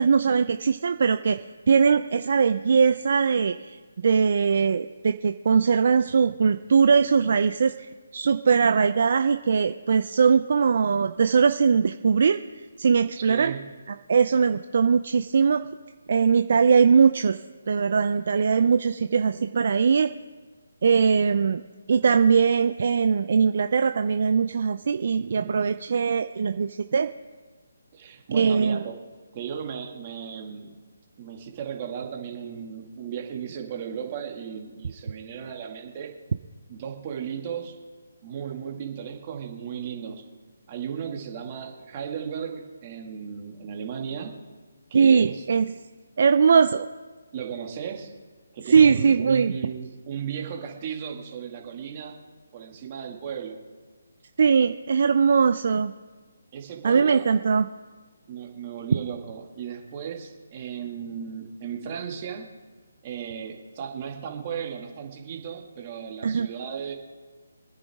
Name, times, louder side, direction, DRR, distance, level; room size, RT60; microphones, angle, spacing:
voice 1, 0.0-1.4 1.7-3.8 4.0-12.4 12.8-13.5 14.1-15.6 16.1-17.4 17.7-20.1 20.8-21.6 21.9-27.1 28.3-28.8 44.9-45.7 46.2-46.9 48.7-49.5 54.4-55.9 56.8-57.7 66.2-66.5, right 6 dB, 55° right, 9 dB, 0.6 m, -21 dB
voice 2, 13.2-13.6 25.2-25.6 27.9-28.9 29.3-30.8 31.2-36.1 36.7-37.8 38.2-40.3 40.7-44.4 44.9-45.4 47.3-48.1 48.5-52.2 52.5-53.6 56.5-57.4 58.3-62.5 63.0-66.9, right 7 dB, 30° right, 1 dB, 2.3 m, -35 dB
25.5 x 10.0 x 3.7 m, 1.4 s
figure-of-eight pair, 150°, 0 cm